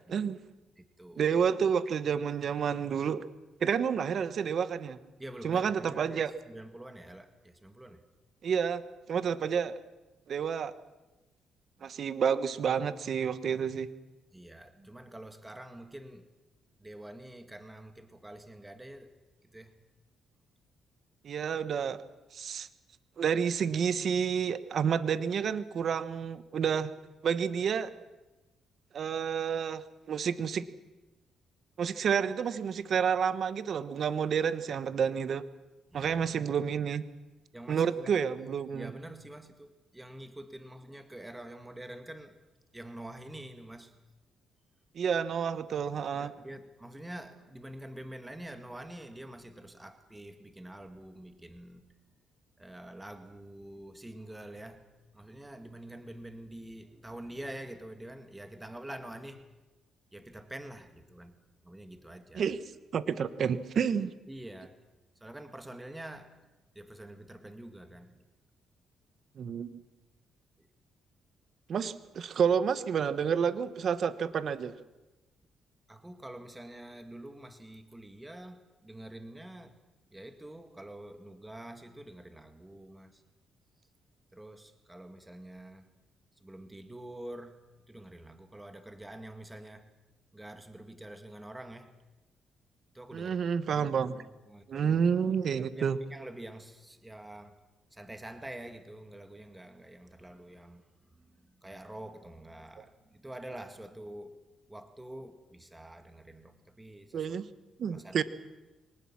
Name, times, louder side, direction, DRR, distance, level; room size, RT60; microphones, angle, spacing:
voice 1, 0.1-0.4 1.2-3.2 3.6-5.0 5.4-6.3 8.4-8.8 9.1-9.8 10.3-10.7 11.8-13.9 21.2-22.0 22.3-22.7 23.2-26.9 27.2-27.9 28.9-30.7 31.8-35.4 35.9-37.0 37.7-38.9 44.9-46.3 62.3-62.6 62.9-64.1 69.4-69.8 71.7-74.7 93.1-94.1 94.7-96.0 107.1-107.5 107.8-108.2, right 7 dB, 60° right, 13 dB, 1.1 m, -29 dB
voice 2, 0.8-1.4 5.2-8.0 11.8-11.9 14.3-16.3 16.8-19.1 19.4-19.8 35.9-36.5 37.5-42.4 42.7-44.0 46.1-51.8 52.6-54.9 55.1-59.5 60.1-61.4 61.6-62.5 64.3-64.8 65.2-66.3 66.7-68.2 70.6-70.7 71.8-71.9 75.9-79.8 80.1-83.2 84.3-85.9 86.4-89.9 90.3-92.0 92.9-93.4 93.7-95.1 95.5-97.6 97.9-107.5 107.9-108.2, right 1 dB, 10° right, 8 dB, 1.9 m, -47 dB
24.0 x 19.0 x 7.4 m, 1.1 s
cardioid pair, 90°, 0 cm